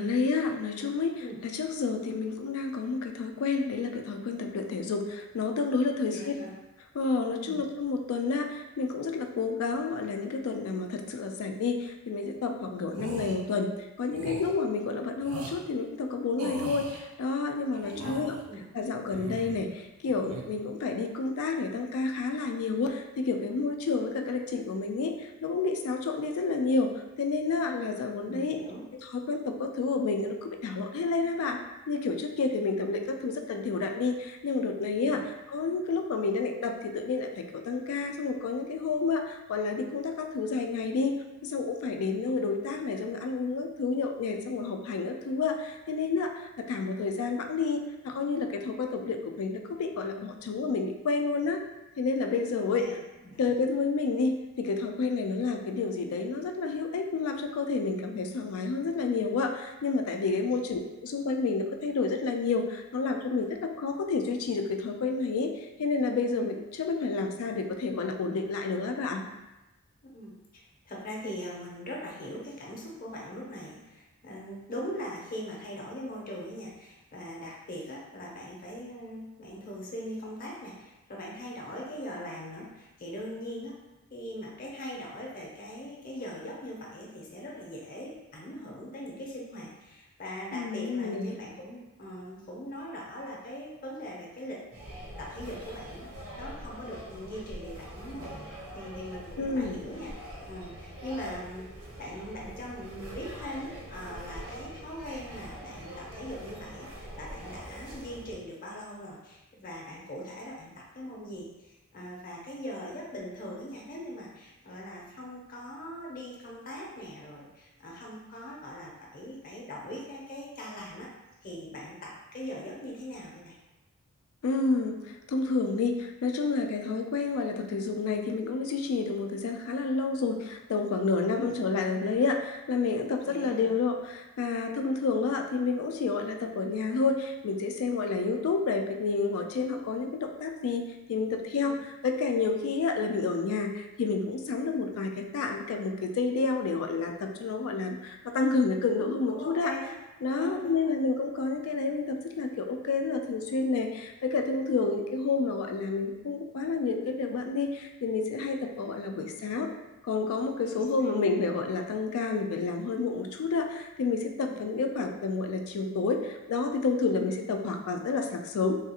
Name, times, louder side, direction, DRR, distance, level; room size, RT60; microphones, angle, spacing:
voice 1, 0.0-6.3 6.9-18.3 18.7-26.9 27.2-28.6 29.1-31.6 31.9-35.2 35.5-41.2 41.4-51.6 52.0-52.9 53.4-65.5 65.8-69.3 90.5-91.3 99.4-99.8 124.4-141.8 142.0-149.7 150.2-159.7 160.0-168.8, left 4 dB, 75° left, 4 dB, 0.3 m, -30 dB
voice 2, 6.1-6.5 7.4-7.6 17.8-18.2 18.5-18.6 28.2-28.8 35.1-35.3 52.5-53.0 53.2-53.4 60.4-60.6 70.1-83.7 84.1-94.6 95.2-96.1 96.4-100.1 100.4-101.7 102.0-121.1 121.4-123.6 131.3-131.5 133.2-133.7 141.6-141.8 149.0-149.9 150.3-150.9 160.7-161.5 164.4-164.6, equal, 40° left, -3 dB, 0.6 m, -41 dB
Strong Man Surprised, 12.9-13.4 14.1-14.5 15.2-15.5 16.4-17.0 17.7-18.4 19.0-19.7 20.1-20.5, right 3 dB, 65° right, 0.4 m, -40 dB
sound 1, 94.7-108.4, right 1 dB, 85° right, 0.8 m, -43 dB
3.3 x 2.3 x 2.8 m, 1.0 s
head